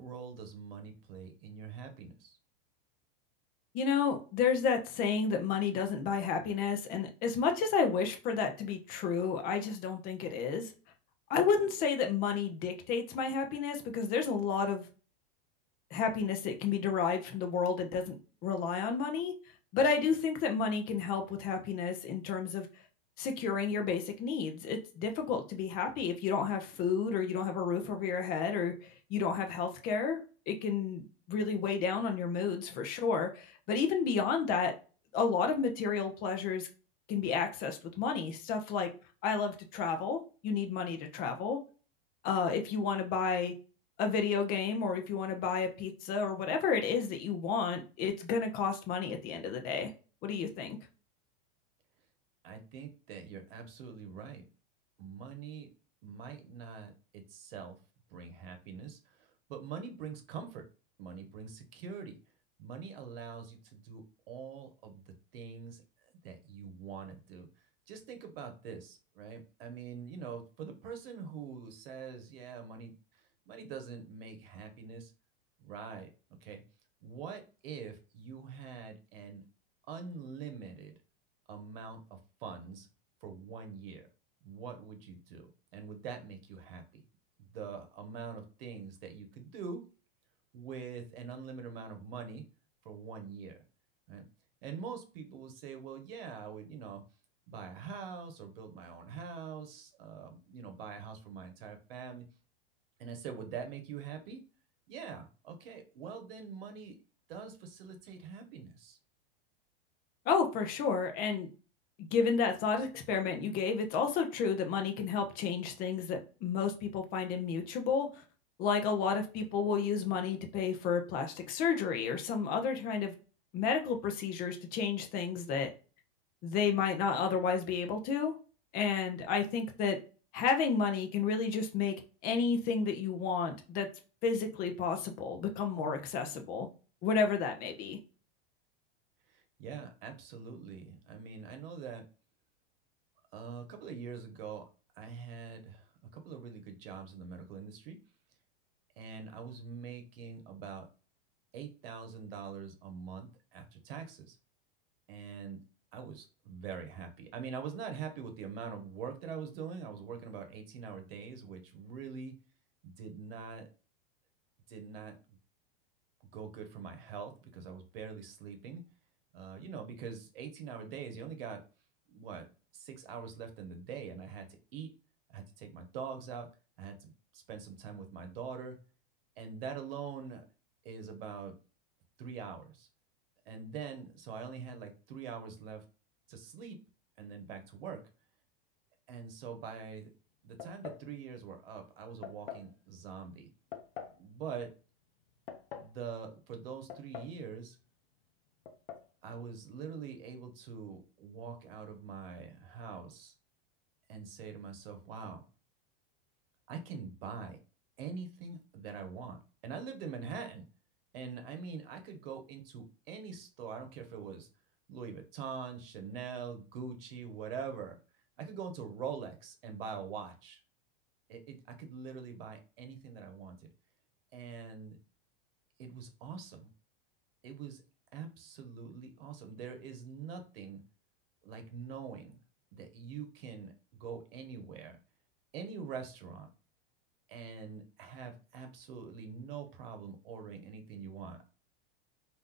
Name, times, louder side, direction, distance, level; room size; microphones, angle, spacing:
voice 1, 0.0-2.4 52.4-54.4 55.0-55.7 56.0-57.8 58.1-60.7 61.0-62.2 62.6-65.8 66.2-67.5 67.9-72.9 73.5-75.1 75.6-76.6 77.0-79.5 79.9-81.0 81.5-82.9 83.2-84.1 84.4-87.0 87.4-89.8 90.5-92.5 92.8-93.6 94.1-94.3 94.6-97.0 97.5-102.2 103.0-104.4 104.9-107.0 107.3-109.0 139.3-142.1 143.3-144.7 145.0-148.0 149.0-150.9 151.5-154.4 155.1-155.6 155.9-162.3 162.8-163.7 164.7-165.4 166.3-168.8 169.3-171.6 172.1-172.5 172.7-174.9 175.3-176.5 176.8-178.8 179.4-180.4 180.8-181.6 182.2-182.9 183.5-185.8 186.3-186.8 187.2-188.0 189.1-190.1 190.4-193.5 194.2-194.7 195.8-197.8 199.2-203.3 204.1-205.4 206.7-207.6 208.0-210.7 211.1-214.5 214.9-218.0 218.4-220.6 221.3-223.7 224.3-225.0 225.8-226.7 227.4-227.8 228.1-230.8 231.4-232.4 232.7-233.7 234.0-235.0 235.5-236.5 237.3-241.4, right 6 dB, 75° right, 0.9 m, -44 dB
voice 2, 3.7-10.7 11.3-14.8 15.9-18.1 18.4-19.3 19.7-22.7 23.2-34.7 35.1-36.7 37.1-38.9 39.2-41.6 42.2-43.5 44.0-49.9 50.2-50.8 110.3-111.5 112.0-118.1 118.6-123.1 123.5-125.7 126.4-128.3 128.7-130.0 130.3-132.0 132.2-133.9 134.2-136.7 137.0-138.0, left 6 dB, 30° left, 0.5 m, -31 dB
sound 1, 190.6-191.1 192.2-192.7 193.7-194.2 195.2-195.9 196.9-197.4 197.7-197.8 198.7-199.1, left 8 dB, 85° left, 0.6 m, -45 dB
2.6 x 2.3 x 3.6 m
supercardioid pair, 135°, 29 cm